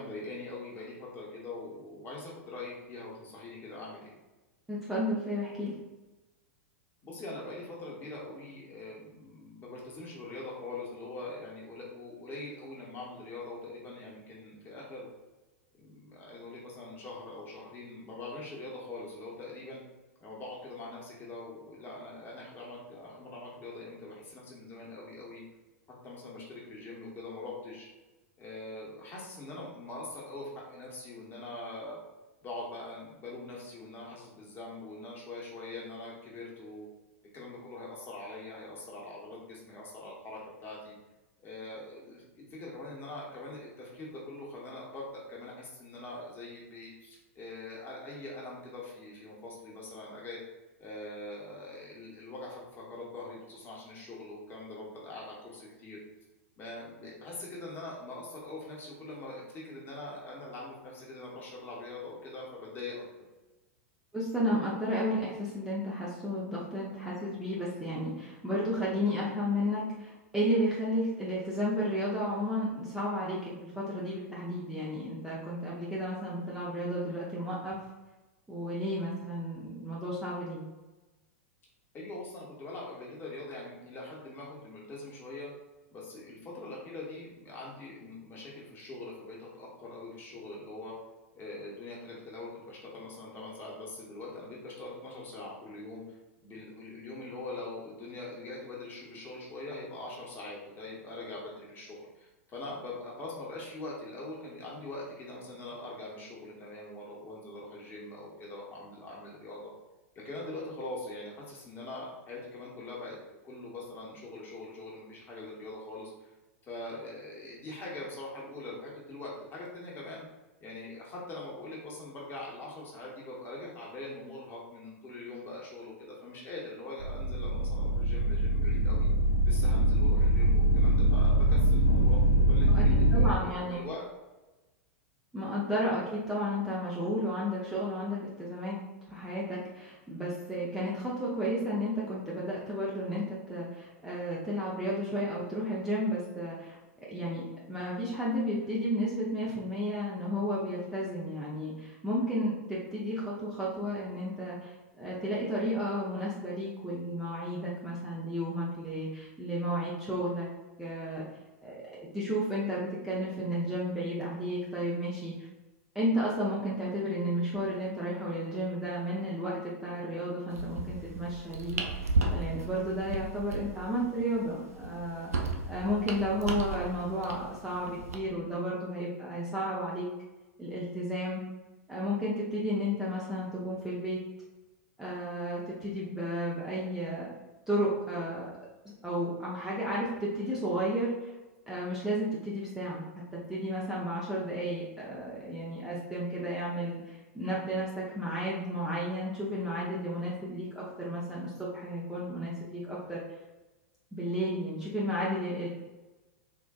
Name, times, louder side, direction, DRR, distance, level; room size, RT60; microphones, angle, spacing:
voice 1, 0.0-4.1 7.0-15.1 15.8-19.8 20.2-25.4 26.0-27.9 28.4-32.0 32.4-36.9 37.3-41.0 41.4-50.4 50.8-56.0 56.6-63.0 81.9-85.5 85.9-90.9 91.3-96.2 96.4-109.7 110.2-113.2 113.4-116.1 116.7-120.2 120.6-129.1 129.4-132.2 132.5-134.1, left 2 dB, 25° left, -4 dB, 1.0 m, -43 dB
voice 2, 4.7-5.8 64.1-77.8 78.5-80.6 132.7-132.8 133.1-133.8 135.3-138.8 139.1-146.8 147.1-160.5 160.8-161.2 161.6-165.3 165.9-175.3 175.6-180.1 180.6-181.4 181.9-184.2 185.0-187.3 187.7-188.5 189.0-191.3 191.7-193.0 193.5-203.2 204.1-205.7, equal, 5° right, -7 dB, 0.6 m, -33 dB
sound 1, 127.0-133.3, right 1 dB, 75° left, 0.6 m, -24 dB
sound 2, 170.5-178.2, right 3 dB, 80° right, 0.4 m, -34 dB
3.6 x 2.4 x 2.3 m, 1.1 s
figure-of-eight pair, 95°, 8 cm